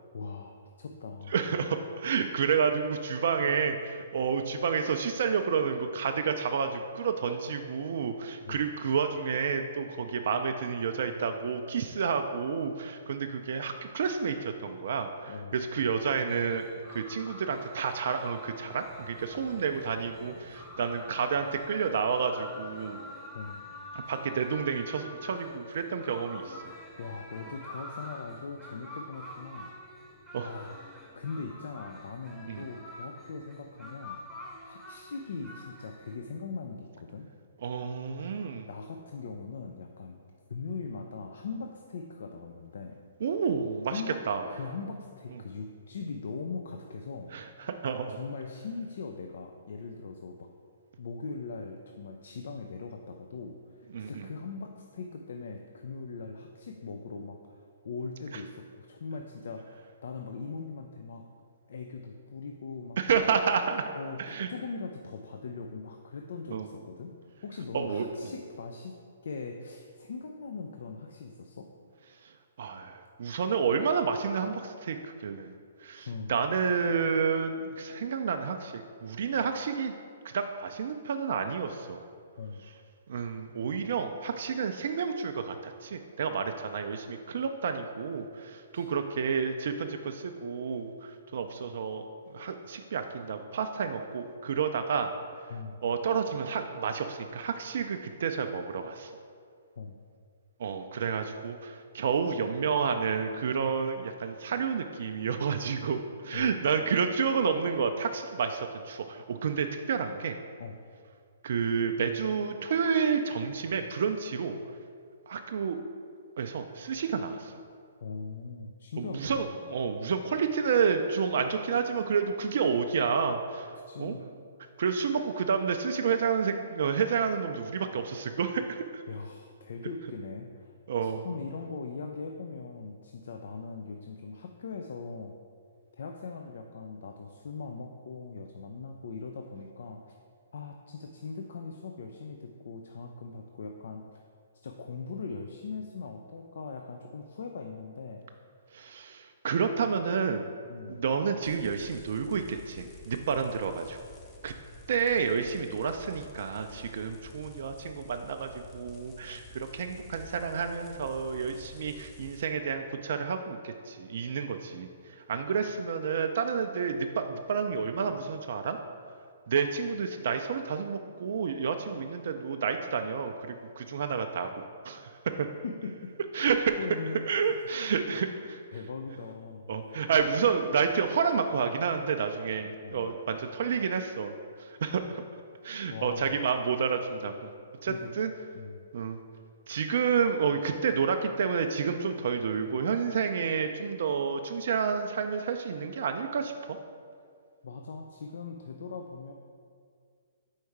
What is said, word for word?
와, 미쳤다. 그래가지고 주방에 어 주방에서 씻살려 그러는 거 가드가 잡아가지고 끌어 던지고 그리고 그 와중에 또 거기에 마음에 드는 여자 있다고 키스하고 그런데 그게 학교 클래스메이트였던 거야. 음. 그래서 그 여자애는 그 친구들한테 다 자랑 어, 그 자랑 그러니까 소문내고 다니고 나는 가드한테 끌려 나와가지고 음. 밖에 내동댕이 쳐, 쳐리고 그랬던 경험이 있어. 와, 너도 대학 생활하고 재밌게 보냈구나. 어. 근데 있잖아, 나는 음. 대학교 생각하면 학식이 진짜 되게 생각나는 게 있거든. 어. 나 같은 경우는 약간 금요일마다 함박 스테이크가 나왔는데 오, 맛있겠다. 그 함박 스테이크 음. 육즙이 너무 가득해서 정말 심지어 내가 예를 들어서 막 목요일날 정말 지방에 내려갔다가도 진짜 음. 그 함박 스테이크 때문에 금요일날 학식 먹으러 막 올 때도 있었고 정말 진짜 나는 막 이모님한테 막 애교도 부리고 막 어, 조금이라도 더 받으려고 막 그랬던 적이 있었거든. 혹시 너 어, 뭐, 학식 맛있게 생각나는 그런 학식 있었어? 아, 우선은 얼마나 맛있는 함박 스테이크길래. 음. 나는 생각나는 학식. 우리는 학식이 그닥 맛있는 편은 아니었어. 음. 음, 오히려 학식은 생명줄과 같았지. 내가 말했잖아. 열심히 클럽 다니고 돈 그렇게 질펀질펀 쓰고 돈 없어서 학, 식비 아낀다고 파스타에 먹고 그러다가 음. 어, 떨어지면 학, 맛이 없으니까 학식을 그때서야 먹으러 갔어. 음. 어, 그래가지고 겨우 연명하는 그런 약간 사료 느낌이어가지고 난 그런 추억은 없는 것 같아. 학식 맛있었던 추억. 어, 근데 특별한 게 어. 그 매주 토요일 점심에 브런치로 학교에서 스시가 나왔어. 오, 어, 우선 어 우선 퀄리티는 좀 안 좋긴 하지만 그래도 그게 어디야? 어? 그래서 술 먹고 그 다음날 스시로 해장하는 새, 어, 해장하는 놈도 우리밖에 없었을 걸. 야, 되게 웃기네. 어. 이런 거 이야기해보면 진짜 나는 요즘 좀 학교에서 대학생활을 약간 나도 술만 먹고 여자 만나고 이러다 보니까 아 진짜 진득하니 수업 열심히 듣고 장학금 받고 약간 진짜 공부를 열심히 했으면 어떨까 약간 조금 후회가 있는데. 그렇다면은 너는 지금 열심히 놀고 있겠지. 늦바람 들어가지고 그때 열심히 놀았으니까 지금 좋은 여자친구 만나가지고 그렇게 행복한 사랑하면서 열심히 인생에 대한 고찰을 하고 있겠지 있는 거지. 안 그랬으면은 다른 애들 늦바, 늦바람이 얼마나 무서운 줄 알아? 내 친구들 나이 서른다섯 먹고 여자친구 있는데도 나이트 다녀. 그리고 그중 하나가 나고. 대박이다. 어, 아니 우선 나이트 허락 받고 가긴 하는데 나중에 어, 완전 털리긴 했어. 어, 자기 마음 못 알아준다고. 어쨌든 음, 지금 어, 그때 놀았기 때문에 지금 좀 덜 놀고 현생에 좀 더 충실한 삶을 살 수 있는 게 아닐까 싶어. 맞아. 지금 되돌아보면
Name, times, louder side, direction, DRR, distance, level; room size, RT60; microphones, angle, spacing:
voice 1, 0.1-1.3 8.4-8.7 15.3-15.6 23.3-23.6 27.0-29.7 30.4-30.9 31.1-37.3 38.7-40.2 40.5-43.0 43.9-47.3 48.1-50.5 51.0-61.3 61.7-63.0 63.2-63.3 64.0-67.1 67.4-69.0 69.2-71.7 76.1-76.3 82.4-82.7 88.7-88.9 95.5-95.8 99.8-100.0 106.3-106.5 110.6-110.8 118.0-119.5 123.9-124.2 129.1-130.7 131.0-135.3 135.9-140.2 140.5-144.2 144.5-148.4 150.7-151.0 175.6-176.1 176.8-177.3 178.7-179.8 182.6-183.2 185.9-186.4 187.9-188.1 188.5-188.9 197.6-199.3, left 4 dB, 65° left, 4 dB, 0.4 m, -40 dB
voice 2, 1.3-23.0 24.1-26.6 30.3-30.5 32.5-32.6 37.6-38.7 43.2-44.4 47.3-48.2 53.9-54.3 63.0-63.9 64.2-64.5 66.5-66.7 67.7-68.1 72.6-75.5 75.8-79.9 80.2-82.0 83.1-92.0 92.3-95.1 95.8-99.1 100.6-110.3 111.4-114.5 115.3-115.8 116.4-117.5 119.0-123.7 124.0-124.2 124.8-129.0 130.9-131.2 148.7-150.4 150.9-154.0 154.4-154.5 154.9-164.9 165.3-168.8 169.5-174.5 174.8-175.1 175.4-175.5 176.3-176.8 177.3-178.6 179.7-184.3 184.6-185.2 185.6-187.5 187.8-188.3 188.9-189.2 189.7-196.8, right 6 dB, 60° right, 6 dB, 0.3 m, -30 dB
sound 1, 16.3-36.1, left 1 dB, ahead, 0.9 m, -47 dB
sound 2, 151.4-162.4, left 2 dB, 25° left, 0.7 m, -50 dB
4.7 x 4.3 x 4.6 m, 2.2 s
figure-of-eight pair, 130°, 0 cm